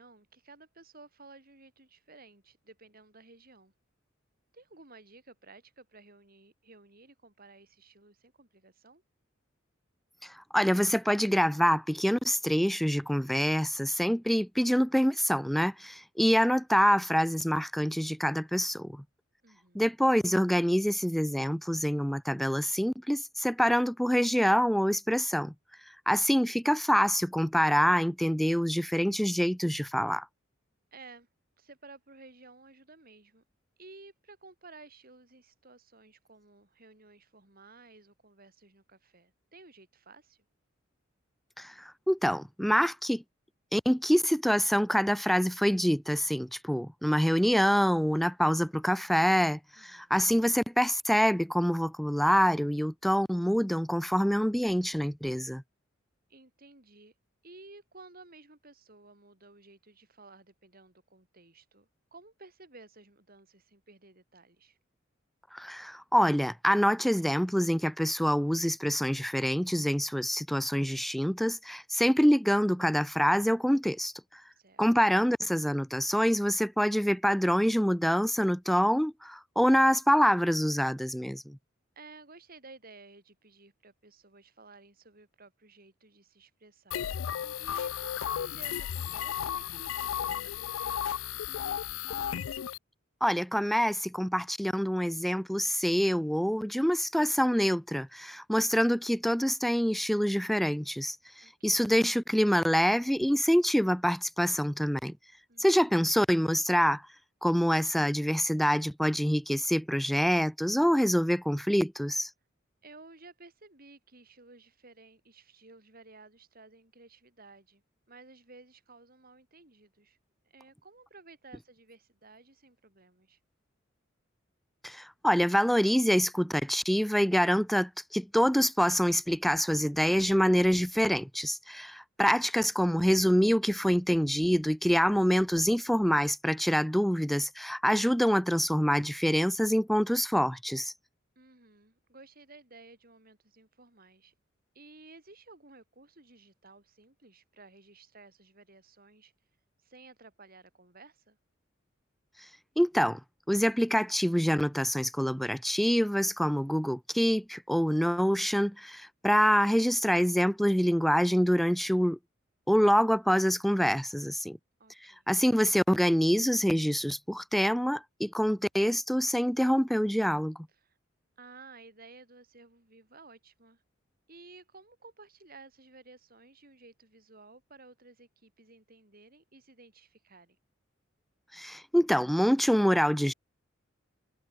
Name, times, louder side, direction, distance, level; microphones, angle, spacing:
voice 1, 0.0-3.7 4.5-9.0 19.4-19.8 30.9-31.3 31.6-33.4 33.8-40.4 49.7-50.1 56.3-57.1 57.4-64.8 74.6-74.9 82.0-87.1 87.6-91.3 101.4-101.9 105.5-105.7 112.8-117.8 118.1-120.2 120.4-123.4 141.4-144.3 144.7-149.3 149.8-151.4 164.8-165.3 170.7-171.0 171.4-173.8 174.3-180.6, right 3 dB, 50° right, 6.3 m, -54 dB
voice 2, 10.2-19.0 19.7-25.5 26.1-30.3 41.6-43.2 43.7-55.6 65.5-74.1 74.8-81.6 93.2-101.2 101.6-105.1 105.6-107.0 107.4-112.3 124.8-140.9 152.8-153.2 153.5-162.2 162.7-164.6 165.3-170.6 181.5-183.3, equal, ahead, 0.4 m, -26 dB
sound 1, 86.9-92.8, left 9 dB, 90° left, 0.4 m, -34 dB
head